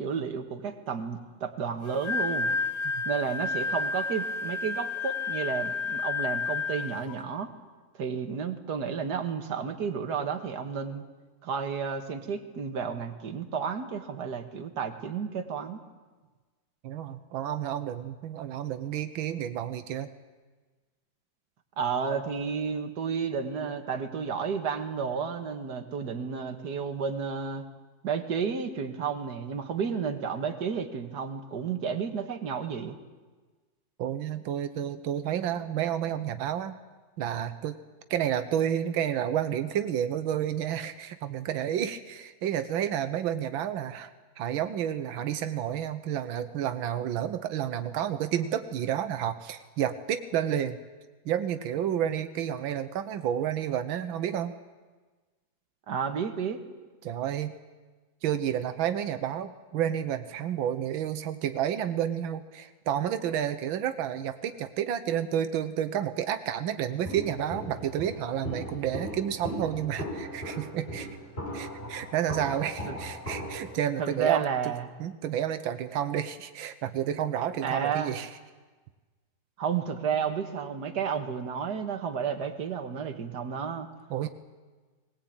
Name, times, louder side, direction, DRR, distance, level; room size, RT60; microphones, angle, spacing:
voice 1, 0.0-2.5 3.1-7.5 8.0-11.0 11.4-15.8 21.8-27.6 28.0-33.0 55.9-56.6 72.8-73.0 74.0-74.9 77.6-78.1 79.6-83.9, right 6 dB, 55° right, 6 dB, 2.0 m, -32 dB
Wind instrument woodwind instrument, 1.9-7.2, left 4 dB, 60° left, 2.6 m, -31 dB
voice 2, 16.8-20.1 34.0-36.8 37.2-37.8 38.1-44.1 44.4-50.8 51.2-54.5 57.0-57.5 58.2-71.1 71.5-74.7 75.0-78.3 84.1-84.3, right 10 dB, 90° right, 10 dB, 1.7 m, -30 dB
Walk footsteps, 67.0-73.7, equal, 30° left, 5.2 m, -38 dB
20.5 x 19.5 x 8.8 m, 1.3 s
omnidirectional pair, 2.1 m